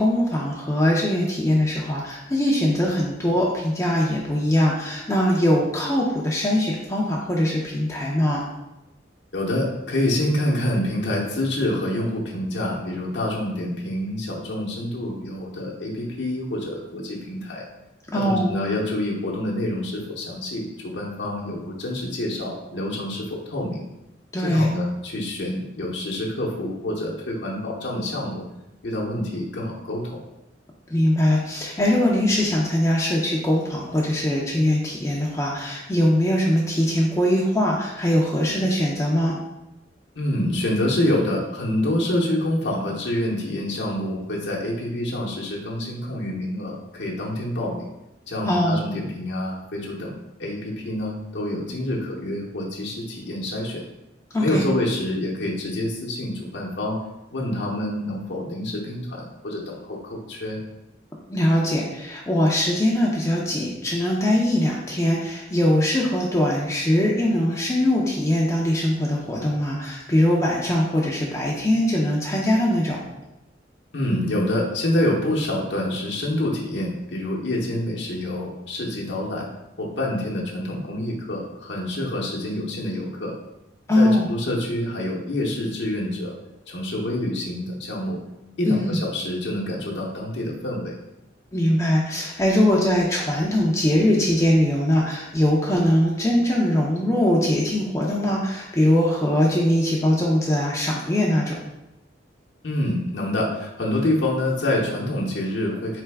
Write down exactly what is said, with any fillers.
工坊和志愿体验的时候啊，那些选择很多，评价也不一样。那有靠谱的筛选方法或者是平台吗？有的可以先看看平台资质和用户评价，比如大众点评、小众深度游的 A P P 或者国际平台。那同时哦，呢，要注意活动的内容是否详细，主办方有无真实介绍，流程是否透明。最好对，呢去选有实时客服或者退款保障的项目，遇到问题更好沟通。明白。哎，如果临时想参加社区工坊或者是志愿体验的话，有没有什么提前规划，还有合适的选择吗？嗯，选择是有的。很多社区工坊和志愿体验项目会在 A P P 上实时更新空余名额，可以当天报名。像大众哦，点评啊、飞猪等 A P P 呢，都有今日可约或即时体验筛选。没有座 OK，位时，也可以直接私信主办方，问他们能否临时拼团或者等候空缺。了解。我时间呢比较紧，只能待一两天，有适合短时又能深入体验当地生活的活动吗？比如晚上或者是白天就能参加的那种。嗯，有的，现在有不少短时深度体验，比如夜间美食游、市集导览或半天的传统工艺课，很适合时间有限的游客。在成都哦，社区还有夜市志愿者、城市微旅行等项目，一两个小嗯。时就能感受到当地的氛围。明白。哎，如果在传统节日期间旅游呢，游客能真正融入节庆活动吗？比如和居民一起包粽子啊、赏月那种。嗯，能的。很多地方呢，在传统节日会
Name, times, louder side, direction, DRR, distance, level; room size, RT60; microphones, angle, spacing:
voice 1, 0.0-8.4 18.1-18.5 24.3-24.7 30.9-39.3 48.4-48.8 54.3-54.6 61.3-73.0 83.9-84.3 88.7-89.0 91.5-101.6, left 1 dB, 15° left, -3 dB, 0.4 m, -21 dB
voice 2, 9.3-17.7 18.1-23.8 24.4-28.4 28.8-30.2 40.2-47.9 48.3-53.8 54.4-57.0 57.3-60.6 73.9-79.5 79.8-83.3 83.9-86.3 86.7-88.2 88.6-91.0 102.6-106.0, left 1 dB, 65° left, -3 dB, 0.7 m, -27 dB
3.9 x 3.3 x 3.4 m, 0.94 s
head